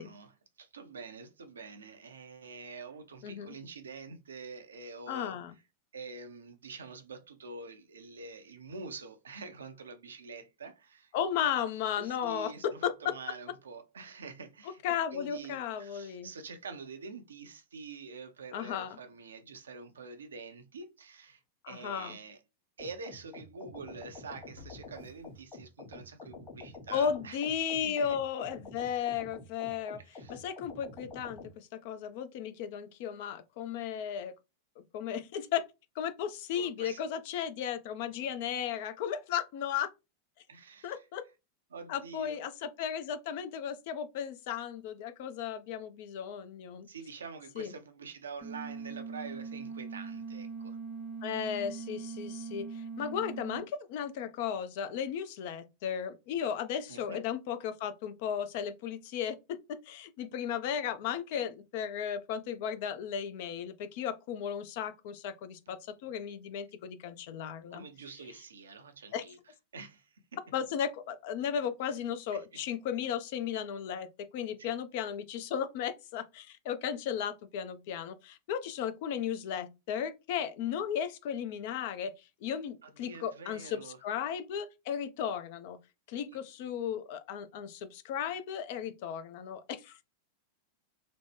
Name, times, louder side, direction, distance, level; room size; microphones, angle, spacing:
voice 1, 0.0-5.4 5.9-11.1 12.0-14.8 15.1-22.4 22.8-27.4 27.8-28.2 30.0-30.4 36.5-37.1 40.5-41.1 41.7-42.4 46.9-50.8 56.9-57.2 67.7-69.4 69.7-70.2 72.3-72.6 74.6-74.7 82.8-84.0 86.3-86.4, right 4 dB, 70° right, 0.5 m, -46 dB
voice 2, 3.2-3.5 5.1-5.5 11.1-13.1 14.7-16.3 18.5-19.0 21.6-22.2 26.9-30.0 30.3-34.3 34.9-35.6 36.0-39.9 40.8-41.2 41.9-46.9 47.6-47.7 51.2-67.9 69.1-69.2 70.5-82.1 82.4-85.8 86.1-90.0, left 8 dB, 50° left, 0.4 m, -35 dB
sound 1, 21.3-21.4 22.0-22.1 24.5-26.0 26.4-26.5, left 6 dB, 80° left, 1.3 m, -56 dB
sound 2, 22.8-31.5, left 2 dB, 30° left, 1.2 m, -48 dB
sound 3, 48.4-53.6, right 5 dB, 10° left, 0.7 m, -41 dB
3.0 x 2.1 x 3.2 m
figure-of-eight pair, 90°, 0 cm